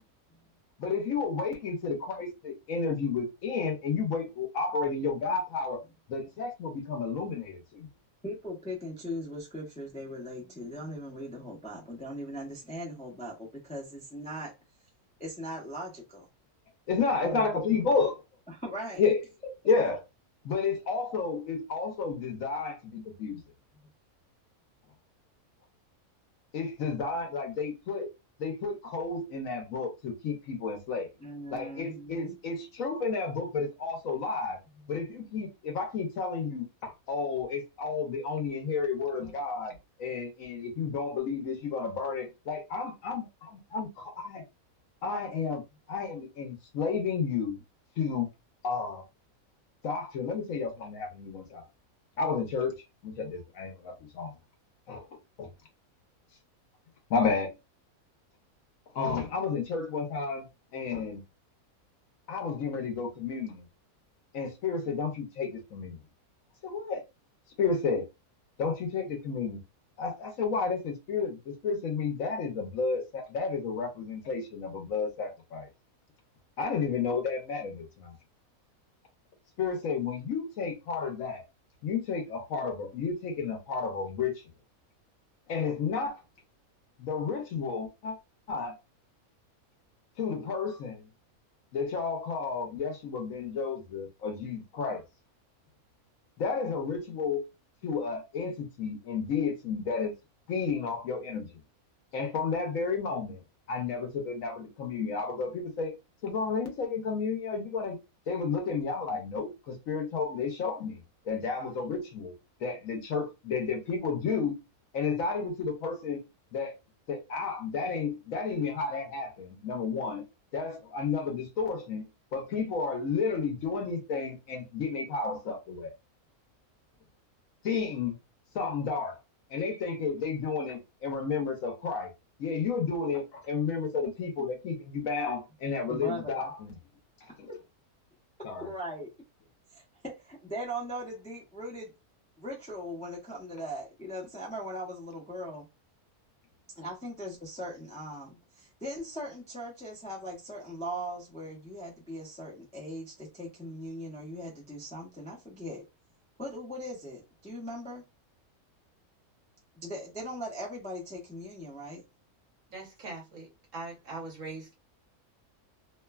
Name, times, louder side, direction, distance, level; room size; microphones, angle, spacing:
voice 1, 0.8-5.8 6.1-7.9 16.9-18.2 19.0-19.2 19.7-20.0 20.4-23.4 26.5-28.1 28.4-31.1 31.5-34.6 34.9-44.4 45.0-45.6 45.9-47.6 48.0-48.3 48.6-49.0 49.8-51.6 52.2-52.7 53.0-54.3 54.9-55.0 55.4-55.5 57.1-57.5 58.9-60.4 60.7-61.2 62.3-63.6 64.3-66.0 66.6-67.0 67.6-68.0 68.6-69.6 70.0-75.7 76.6-78.1 79.6-81.4 81.8-84.4 85.5-86.2 87.0-88.2 88.5-88.7 90.2-91.1 91.7-95.0 96.4-97.4 97.8-100.1 100.5-101.6 102.1-103.4 103.7-105.9 106.2-108.0 108.3-112.3 112.6-114.6 114.9-116.2 116.5-116.8 117.1-120.2 120.5-122.0 122.3-125.9 127.6-128.1 128.5-129.2 129.5-132.1 132.4-136.7 137.2-137.5 138.4-138.7, left 5 dB, 65° left, 1.0 m, -31 dB
voice 2, 8.2-14.5 15.2-16.3 17.2-18.0 18.5-19.1 19.6-20.0 31.2-32.3 34.7-34.9 135.9-136.5 137.5-137.6 138.6-139.1 139.7-141.9 142.4-145.6 146.8-155.8 156.4-158.0 159.8-162.0, equal, 10° left, 0.5 m, -39 dB
voice 3, 162.7-163.5 163.7-164.7, right 3 dB, 65° right, 1.3 m, -41 dB
2.9 x 2.2 x 2.2 m
omnidirectional pair, 1.6 m